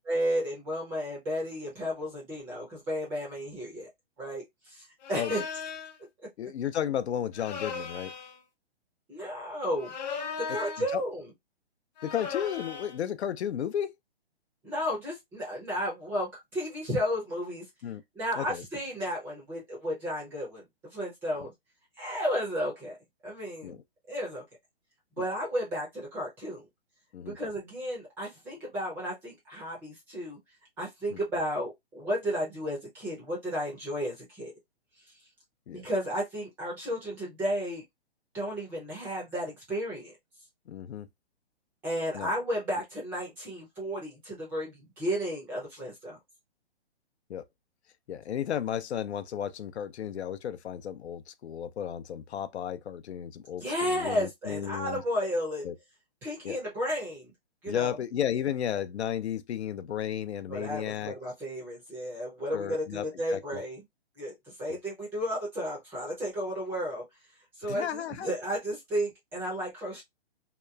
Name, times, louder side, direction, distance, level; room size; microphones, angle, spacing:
voice 1, 0.1-3.9 4.2-5.4 9.1-9.9 10.4-11.3 14.6-17.6 18.1-20.6 20.9-21.5 22.0-23.0 23.2-23.8 24.1-24.4 25.2-26.7 27.3-30.4 30.8-34.5 35.7-37.8 38.3-40.1 41.8-46.2 53.6-55.7 56.2-57.3 57.6-58.0 60.5-63.8 64.2-64.3 64.6-67.0 67.6-70.0, equal, 5° right, 0.4 m, -33 dB
sound 1, 5.0-5.9 7.3-8.4 9.8-11.0 12.0-13.0, left 6 dB, 40° left, 0.7 m, -37 dB
voice 2, 6.4-8.1 10.8-11.0 12.0-14.0 17.8-18.0 18.3-18.6 21.4-21.5 23.6-23.8 25.2-25.3 27.1-27.4 31.1-31.2 35.7-35.9 40.7-41.1 42.1-42.3 47.3-47.4 48.1-55.0 55.6-55.8 56.4-56.6 57.7-61.1 62.5-63.6 64.7-64.8 67.6-68.3, left 9 dB, 80° left, 0.5 m, -33 dB
2.9 x 2.2 x 2.2 m
hypercardioid pair, 150°, 32 cm